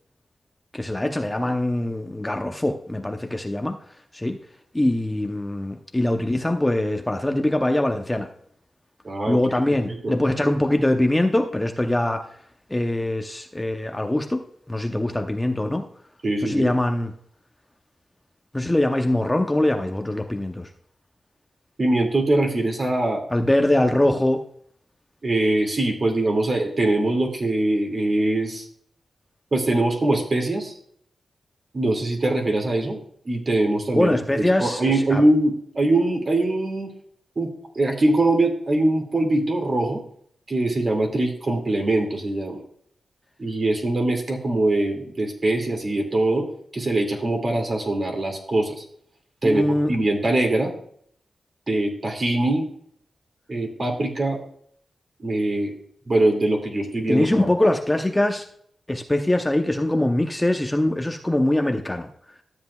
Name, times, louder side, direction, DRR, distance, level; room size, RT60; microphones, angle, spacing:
voice 1, 0.7-3.8 4.1-4.4 4.7-8.3 9.3-12.3 12.7-15.9 16.4-17.1 18.5-20.7 23.3-24.4 33.9-35.2 49.4-49.9 57.1-58.4 58.9-62.1, left 1 dB, 15° left, 4 dB, 0.7 m, -23 dB
voice 2, 9.0-9.4 9.9-10.1 16.2-16.7 21.8-23.2 25.2-28.7 29.5-30.8 31.7-33.0 33.2-36.9 37.4-40.0 40.5-42.6 43.4-48.8 49.4-50.7 51.7-52.7 53.5-54.4 55.2-55.8 56.1-57.5, right 2 dB, 45° right, 2 dB, 2.2 m, -22 dB
13.0 x 7.6 x 2.3 m, 0.64 s
cardioid pair, 75°, 0 cm